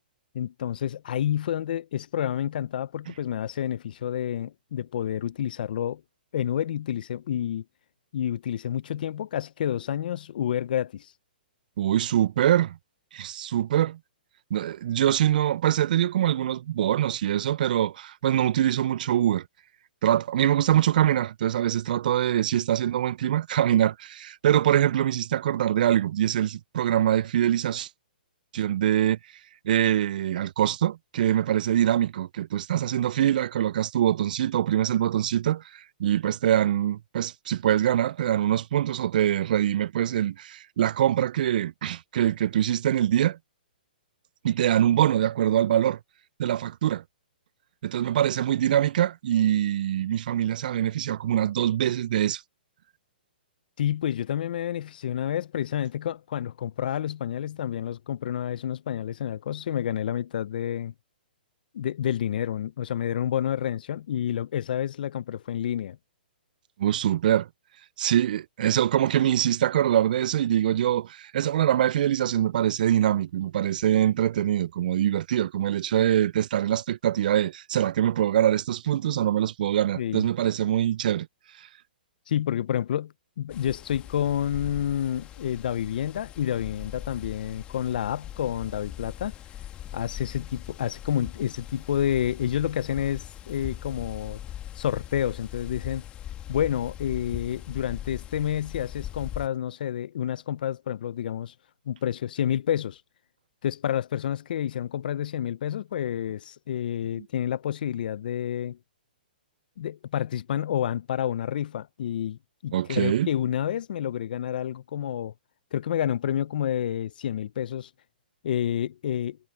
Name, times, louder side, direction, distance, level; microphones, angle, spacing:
voice 1, 0.3-6.0 6.3-7.6 8.1-11.1 53.8-60.9 61.7-66.0 80.0-80.2 82.3-89.3 89.9-94.4 94.8-96.0 96.5-101.5 101.9-103.0 103.6-108.8 109.8-115.3 115.7-117.9 118.4-119.4, left 10 dB, 60° left, 0.7 m, -29 dB
voice 2, 11.8-12.8 13.1-14.0 14.5-19.4 20.0-27.9 28.5-29.2 29.6-43.4 44.4-46.0 46.4-47.0 47.8-52.4 66.8-67.5 68.0-81.3 81.6-81.7 112.7-113.3, right 11 dB, 55° right, 0.4 m, -24 dB
sound 1, 83.5-99.5, left 11 dB, 20° left, 1.6 m, -40 dB
hypercardioid pair, 145°, 5 cm